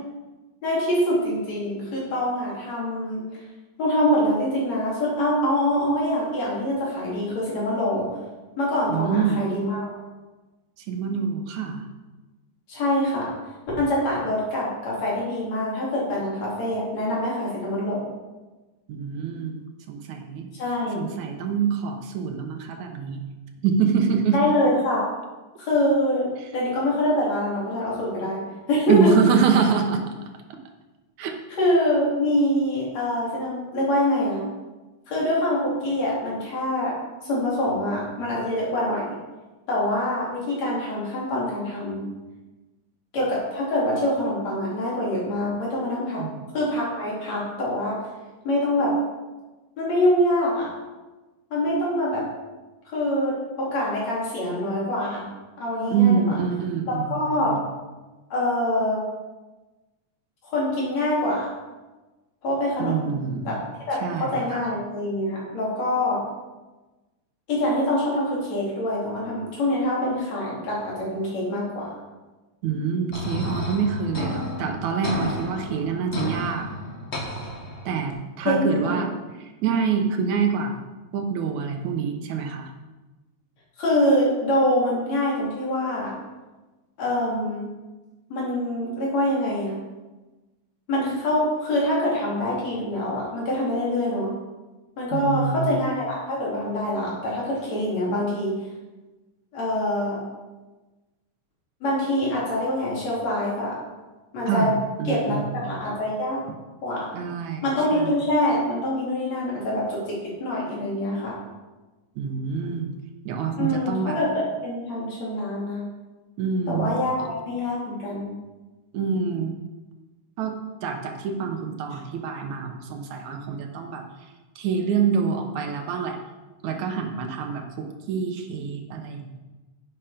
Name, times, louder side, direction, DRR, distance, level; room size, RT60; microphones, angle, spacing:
voice 1, 0.6-3.2 3.8-8.1 8.6-9.9 12.7-13.3 13.8-18.0 20.6-21.0 24.3-25.1 25.6-26.3 26.5-28.4 28.7-29.1 31.5-34.4 35.1-36.9 37.2-39.2 39.7-42.1 43.1-46.2 46.5-48.0 48.4-48.9 49.8-50.7 51.5-52.2 52.9-55.2 55.6-56.4 56.9-57.6 58.3-59.0 60.4-61.5 62.4-63.1 63.4-63.6 63.9-66.2 67.5-71.9 78.4-79.0 83.8-86.1 87.0-87.6 88.3-89.8 90.9-94.3 95.0-98.5 99.5-100.2 101.8-103.8 104.3-104.7 105.1-106.4 106.8-107.2 107.6-111.3 113.6-115.8 116.7-118.3, left 1 dB, 60° left, -6 dB, 4.5 m, -25 dB
voice 2, 8.9-9.4 10.9-11.8 18.9-19.6 19.9-20.5 20.9-23.2 23.6-24.4 28.9-30.0 31.2-31.3 46.2-46.4 55.9-57.6 62.8-63.6 64.0-64.7 72.6-76.7 77.9-79.1 79.4-80.8 81.1-82.7 95.1-95.7 104.5-105.6 107.1-107.7 107.9-108.1 112.2-112.9 113.3-114.2 116.4-117.3 118.9-119.5 120.4-120.5 120.8-124.0 124.6-126.2 126.6-129.4, right 6 dB, 75° right, 4 dB, 2.4 m, -26 dB
sound 1, 73.1-78.1, left 1 dB, 40° left, 1.0 m, -32 dB
10.5 x 7.5 x 5.1 m, 1.2 s
omnidirectional pair, 3.4 m